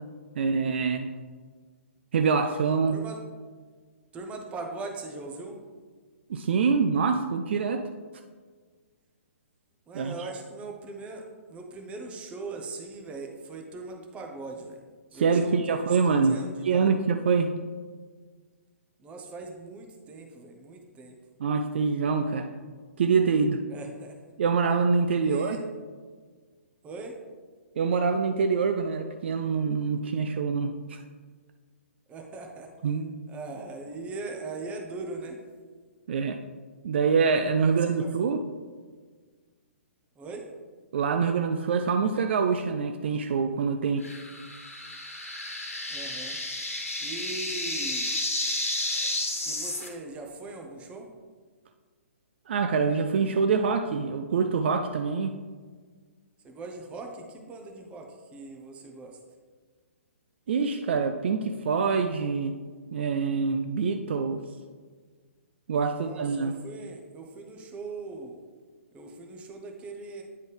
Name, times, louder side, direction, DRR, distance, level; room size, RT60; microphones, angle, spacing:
voice 1, 0.4-1.1 2.1-3.0 6.3-7.8 9.9-10.2 15.1-16.4 16.6-17.5 21.4-22.5 23.0-23.6 24.4-25.6 27.8-31.0 32.8-33.1 36.1-36.4 36.8-38.4 40.9-44.1 52.5-55.3 60.5-62.5 62.9-64.4 65.7-66.5, right 5 dB, 50° right, 6 dB, 0.4 m, -25 dB
voice 2, 4.1-5.6 9.9-14.8 15.1-17.0 19.0-21.2 23.7-24.1 25.2-25.6 26.8-27.2 32.1-32.7 33.3-35.4 37.6-38.1 40.2-40.4 45.9-46.4 47.0-48.1 49.4-51.1 56.4-59.2 65.9-68.4 68.9-70.2, right 3 dB, 15° right, 2 dB, 0.9 m, -40 dB
sound 1, 44.0-49.9, left 1 dB, 85° left, 1.3 m, -32 dB
9.4 x 4.0 x 3.4 m, 1.5 s
figure-of-eight pair, 125°, 7 cm